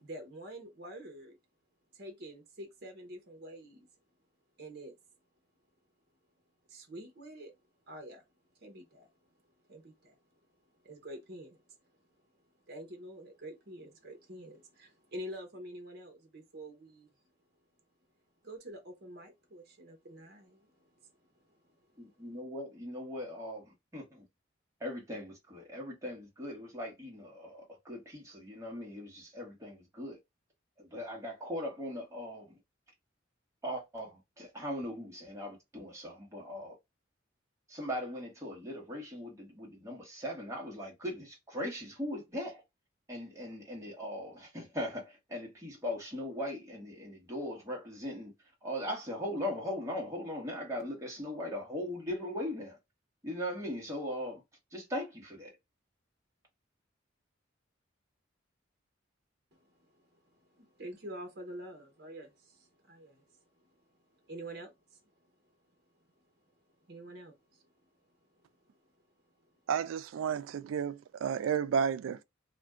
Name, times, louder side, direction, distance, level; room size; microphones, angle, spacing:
voice 1, 0.0-1.4 1.9-3.9 4.6-5.0 6.7-7.5 7.9-8.2 8.6-9.1 9.7-10.2 10.8-11.6 12.7-17.1 18.4-22.3 59.5-65.0 66.2-66.3 66.8-67.7 68.3-68.4, right 1 dB, 55° right, 0.8 m, -48 dB
voice 2, 22.0-24.2 24.8-30.2 30.8-32.6 33.6-36.8 37.7-42.6 43.1-48.3 48.6-52.8 53.2-54.4 54.7-55.5, left 1 dB, 15° right, 1.1 m, -39 dB
voice 3, 69.7-72.2, right 7 dB, 85° right, 0.3 m, -32 dB
2.5 x 2.1 x 3.4 m
head